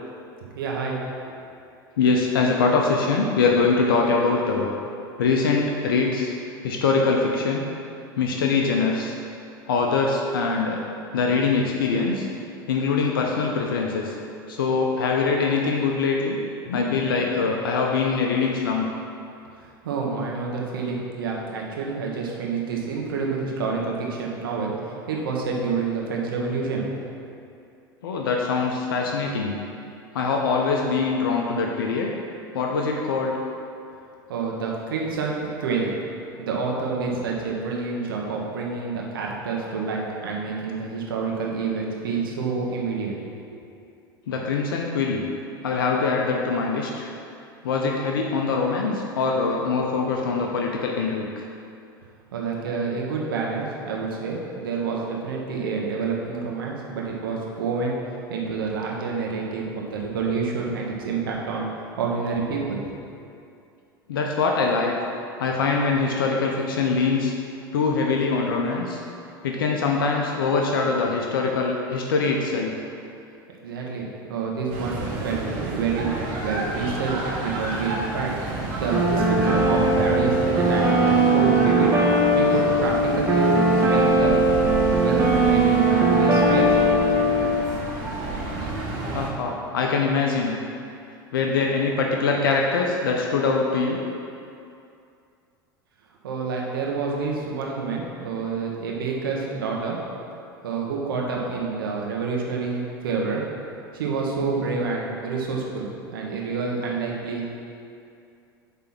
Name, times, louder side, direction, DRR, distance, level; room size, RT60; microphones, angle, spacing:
voice 1, 0.5-1.0 19.8-26.8 34.3-35.9 36.4-43.1 52.3-58.0 58.3-61.7 62.0-62.8 73.6-78.4 78.8-81.9 82.3-84.4 85.0-86.7 96.2-100.0 100.6-103.4 103.9-107.5, right 4 dB, 75° right, -2 dB, 1.3 m, -28 dB
voice 2, 2.0-4.7 5.2-6.3 6.6-7.7 8.2-9.1 9.7-10.8 11.1-12.3 12.7-14.1 14.5-16.4 16.7-18.9 28.0-29.6 30.1-32.1 32.5-33.3 44.3-45.2 45.6-47.1 47.6-51.4 64.1-64.9 65.4-67.3 67.7-69.0 69.4-72.7 89.1-90.5 91.3-94.0, left 4 dB, 70° left, 0 dB, 0.7 m, -23 dB
sound 1, 74.7-89.3, right 2 dB, 55° right, 1.6 m, -30 dB
sound 2, 78.9-87.6, right 1 dB, 25° right, 1.6 m, -20 dB
8.3 x 3.5 x 5.9 m, 2.5 s
figure-of-eight pair, 75°, 12 cm